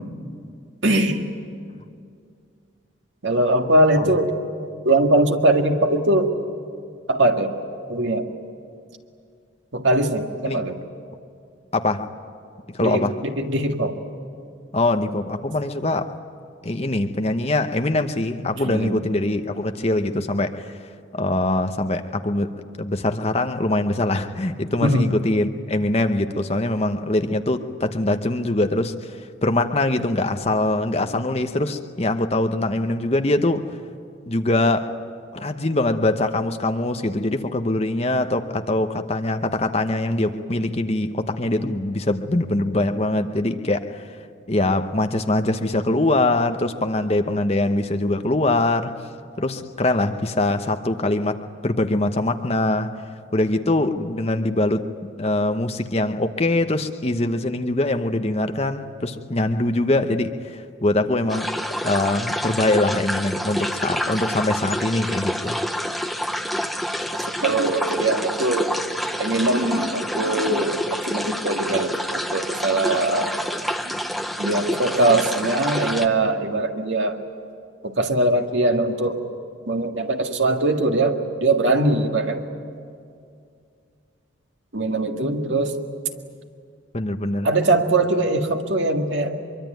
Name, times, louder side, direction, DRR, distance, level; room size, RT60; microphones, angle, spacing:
voice 1, 0.8-1.2 3.2-4.3 4.8-6.3 7.1-7.5 7.9-8.3 9.7-10.8 12.8-14.0 18.6-18.9 24.8-25.1 67.4-68.7 69.2-73.3 74.4-77.2 77.8-79.2 79.7-82.4 84.7-85.7 87.4-89.4, right 2 dB, 70° right, 4 dB, 1.9 m, -21 dB
voice 2, 11.7-12.1 12.7-13.1 14.7-16.1 16.6-20.7 21.1-33.8 34.3-34.9 35.3-44.1 44.5-48.9 49.4-51.4 51.6-53.0 53.3-61.5 61.8-65.6 86.9-87.5, left 2 dB, 30° left, 7 dB, 1.0 m, -23 dB
sound 1, 61.3-76.1, equal, ahead, 0.7 m, -28 dB
24.0 x 23.5 x 9.2 m, 2.4 s
head